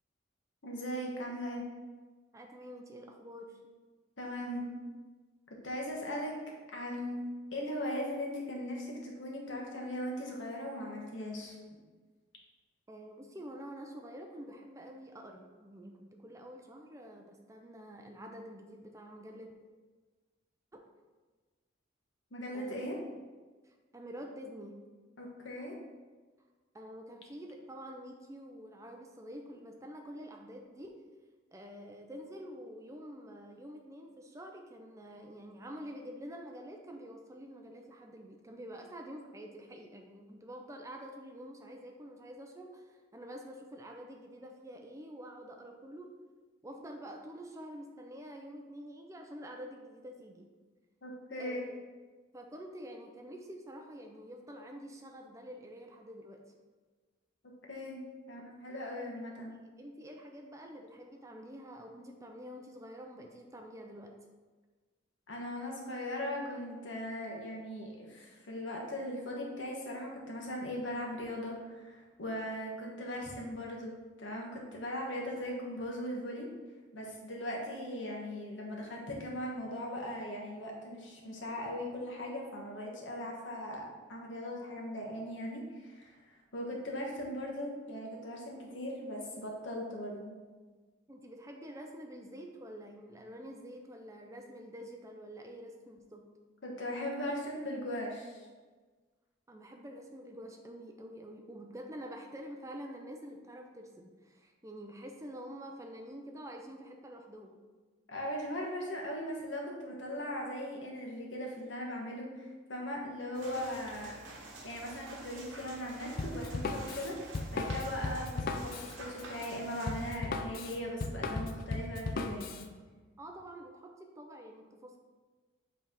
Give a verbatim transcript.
ازيك عاملة ايه؟ اه تمام، انتي ايه الاخبار؟ تمام. كنت عايزة اسألك عن ايه الهوايات اللي انت كان نفسك تكوني بتعرفي تعمليها وانت صغيرة وما عملتيهاش. آه بصي، هو انا وانا صغيره كنت بحب قوي اقرا، يعني كنت كل اول شهر آه، بستنى العدد الجديد بتاع مجله مجلة آه ايه؟ اميرات ديزني. اوكي. آه وكان في د- طبعا ميكي والعربي الصغير، كنت بستنى كل الاحداث دي آه تنزل. ويوم آه يوم اتنين في الشهر كان آه يعني عمو اللي بيجيب لنا المجلات كان بيوصل لي المجلات لحد البيت، كان بيبقى اسعد يوم في حياتي الحقيقه. يعني كنت بفضل قاعده طول اليوم مش عايزه اكل مش عايزه اشرب، انا بس بشوف الاعداد الجديده فيها ايه واقعد اقرا كله، وافضل بقى طول الشهر مستنيه يوم اتنين يجي عشان الاعداد الجديده تيجي. اوكي. آه فكنت يعني كان نفسي بصراحه يعني يفضل عندي الشغف ده للقرايه لحد دلوقتي. اوكي تمام، حلو اوي عامة. انتي ايه الحاجات بقى اللي بتحبي تعمليها او كنتي بتعمليها وانتي صغيرة وما بقيتيش بتعمليها دلوقتي؟ انا وانا صغيرة كنت آه، يعني في الوقت الفاضي بتاعي الصراحة كنت مثلا ايه بلعب رياضة، وكنت برسم برضو. تمام، كنت بلعب رياضة زي الجمباز والفولي. بس دلوقتي يعني لما دخلت الجامعة الموضوع بقى يعني الوقت مش مساعد قوي كل حاجة، فما بقتش قوي عارفة اعمل رياضة. دي حاجة مضايقاني يعني. وكنت برسم برضو، يعني كنت برسم كتير بس بطلت برضو. انتي بتحبي الرسم بالزيت ولا يعني الالوان الزيت ولا الرسم الديجيتال ولا اي رسم بالظبط؟ كنت بحب ارسم بالجواش. انا بحب الرسم بالجواش قوي قوي قوي، وبجد انا بحترم فعلا الناس اللي بتعرف ترسم. يعني بحس ان هم فنانين كده وعايشين في حتة لوحدهم. أنا مش بعرف ارسم قوي، بس لو كنت بطلع زي انرجي كده في اللي انا بعمله. فاهمة اللي هو يعني مثلا كنت بجيب صور من على النت وبرسمها وكده. بعد كده بقى مثلا بحط التاتش بتاعي، اما بعملها هي هي بس بألوان مختلفة كده يعني. اه طبعا بتحطي الطبع، يعني التفاصيل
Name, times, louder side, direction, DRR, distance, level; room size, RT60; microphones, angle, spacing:
voice 1, 0.6-1.6 4.2-4.7 5.6-6.3 6.7-7.2 7.5-11.6 22.3-23.0 25.2-25.8 51.0-51.6 57.7-59.6 65.3-76.5 76.9-90.3 96.6-98.5 108.1-114.1 114.4-117.2 117.5-122.7, left 1 dB, 70° left, -1 dB, 1.2 m, -39 dB
voice 2, 2.3-3.6 12.9-19.5 20.7-20.8 22.5-22.9 23.6-24.8 26.7-31.0 31.5-46.1 46.6-50.5 51.4-51.8 52.3-56.4 59.5-64.2 91.1-96.3 99.5-107.6 123.2-125.0, equal, 15° right, 2 dB, 0.5 m, -47 dB
sound 1, 113.3-120.1, right 2 dB, 70° right, 1.1 m, -49 dB
Drum kit, 116.2-122.6, left 3 dB, 45° left, 0.4 m, -36 dB
7.8 x 3.4 x 3.7 m, 1.4 s
head